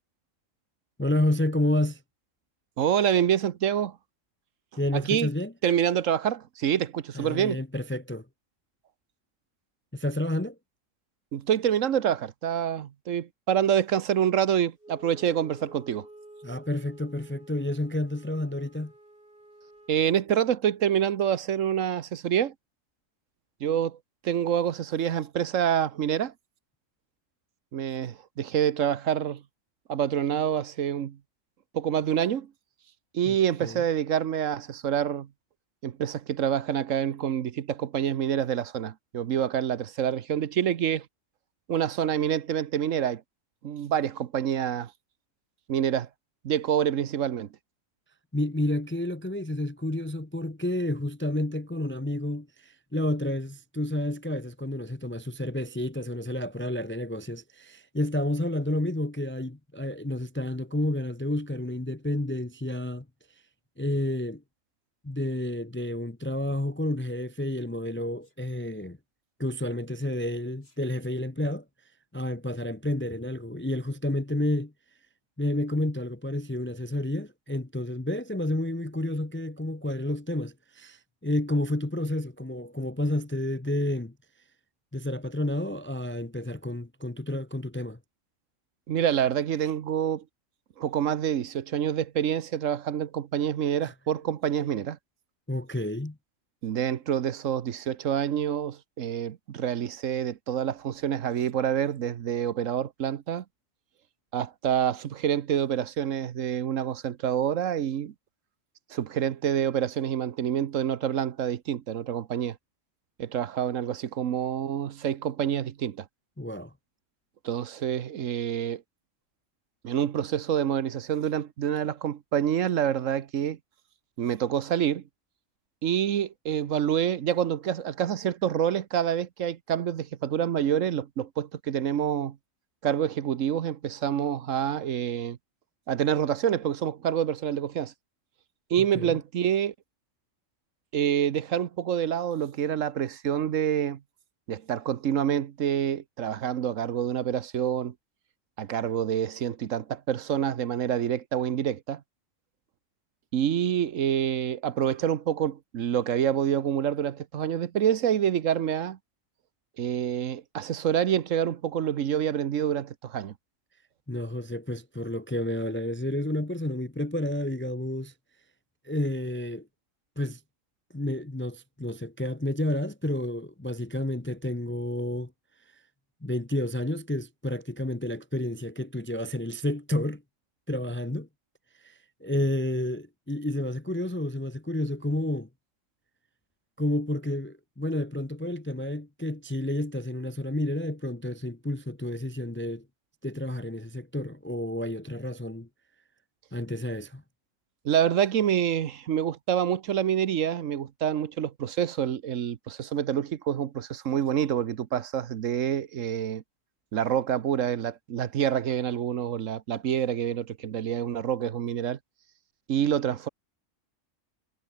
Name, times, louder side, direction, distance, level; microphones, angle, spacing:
voice 1, 1.0-2.0 4.8-5.5 7.1-8.3 9.9-10.6 16.4-18.9 33.3-33.4 33.6-33.8 48.3-63.1 63.8-64.4 65.0-69.0 69.4-71.6 72.1-74.7 75.4-84.1 84.9-88.0 93.8-93.9 95.5-96.2 116.4-116.7 138.9-139.2 164.1-168.1 168.8-169.7 170.2-170.4 170.9-175.3 176.2-180.2 180.7-181.3 181.8-185.5 186.8-192.8 193.2-195.7 196.5-197.2, left 1 dB, 15° left, 0.5 m, -30 dB
voice 2, 2.8-4.0 4.9-5.3 5.6-7.6 11.3-16.1 19.9-22.5 23.6-24.0 24.2-26.3 27.7-29.4 29.9-31.2 31.7-32.5 33.1-35.3 35.8-41.1 41.7-43.2 43.6-44.9 45.7-46.1 46.4-47.5 88.9-90.2 90.8-95.0 96.6-103.4 104.3-108.1 108.9-112.6 113.2-116.1 117.4-118.8 119.8-123.6 124.2-125.0 125.8-132.4 132.8-135.4 135.9-137.9 138.7-139.7 140.9-144.0 144.5-147.9 148.6-152.0 153.3-159.0 159.8-163.3 197.8-206.4 206.9-212.0 212.7-213.3, right 9 dB, 70° right, 1.2 m, -27 dB
Wind instrument woodwind instrument, 14.8-20.1, right 1 dB, 40° right, 5.9 m, -50 dB
Sneeze, 68.2-68.4 70.5-70.8, left 1 dB, 50° left, 7.1 m, -65 dB
omnidirectional pair, 1.4 m